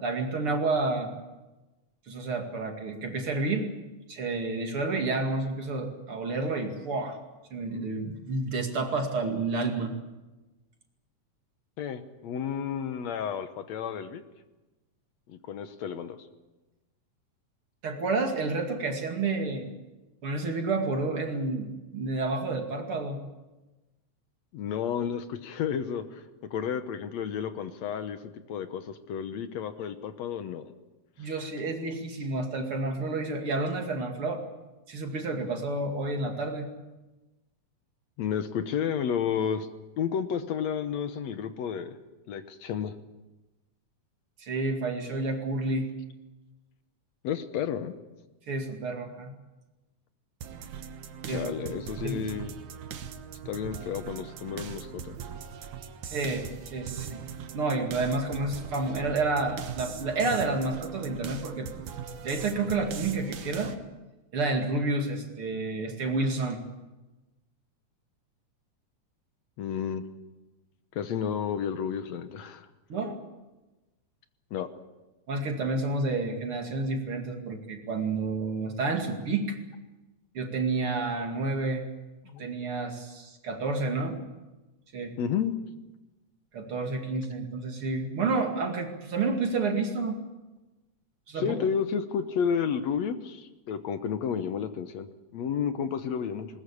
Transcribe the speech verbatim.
la aviento en agua, pues o sea, para que, que empiece a hervir, se disuelve y ya no empiezo a olerlo y ¡fua! Se me destapa hasta el alma. Sí, una olfateada del Vic y con eso te levantas. ¿Te acuerdas el reto que hacían de ponerse el Vic Vaporub en, de abajo del párpado? No, no escuché eso. Me acordé, por ejemplo, del hielo con sal y ese tipo de cosas, pero el Vic abajo del párpado, no. Yo sí, es viejísimo, hasta el Fernanfloo lo hizo. Y hablando de Fernanfloo, ¿sí supiste lo que pasó hoy en la tarde? Me escuché, los... un compa estaba hablando de eso en el grupo de la ex chamba. Sí, falleció ya Curly. No es su perro, ¿no? Sí, es su perro, ajá. Vale, eso sí está bien feo cuando se tomaron los cotos. Sí, sí, sí. No, y además como es famoso, era, era, la, era de las mascotas de internet porque de ahorita creo que la única que queda es la del Rubius, este, este Wilson. Mm, casi no vi el Rubius, la neta. ¿No? No. No, es que también somos de generaciones diferentes porque cuando estaba en su peak yo tenía nueve, tú tenías catorce, ¿no? Sí. Uh-huh. catorce, quince, entonces sí. Bueno, aunque pues, también lo pudiste haber visto, ¿no? O sea, sí, te digo, sí escuché del Rubius, pero como que nunca me llamó la atención. Un compa sí lo veía mucho.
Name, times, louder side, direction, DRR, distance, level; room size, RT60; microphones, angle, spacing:
voice 1, 0.0-1.1 2.1-3.7 4.1-7.2 7.5-9.9 17.8-19.7 20.2-23.2 31.2-34.4 34.9-36.7 44.4-45.9 48.5-49.3 51.3-51.8 52.0-52.3 56.1-57.2 57.5-61.7 62.2-63.7 64.3-66.6 72.9-73.2 75.3-79.6 80.3-81.9 82.4-84.2 84.9-85.1 86.5-90.2 91.3-91.6, right 3 dB, 50° right, 4 dB, 3.0 m, -30 dB
voice 2, 11.8-14.2 15.3-16.3 24.5-26.2 26.5-30.7 31.2-31.3 38.2-39.7 40.0-42.0 42.3-42.9 47.2-47.9 51.3-52.5 53.5-55.2 69.6-70.0 70.9-72.7 74.5-74.7 82.2-82.5 85.2-85.6 91.3-96.5, left 7 dB, 70° left, 10 dB, 2.2 m, -31 dB
sound 1, 50.4-63.8, right 8 dB, 85° right, 2.8 m, -40 dB
20.5 x 20.0 x 8.5 m, 1.1 s
omnidirectional pair, 3.3 m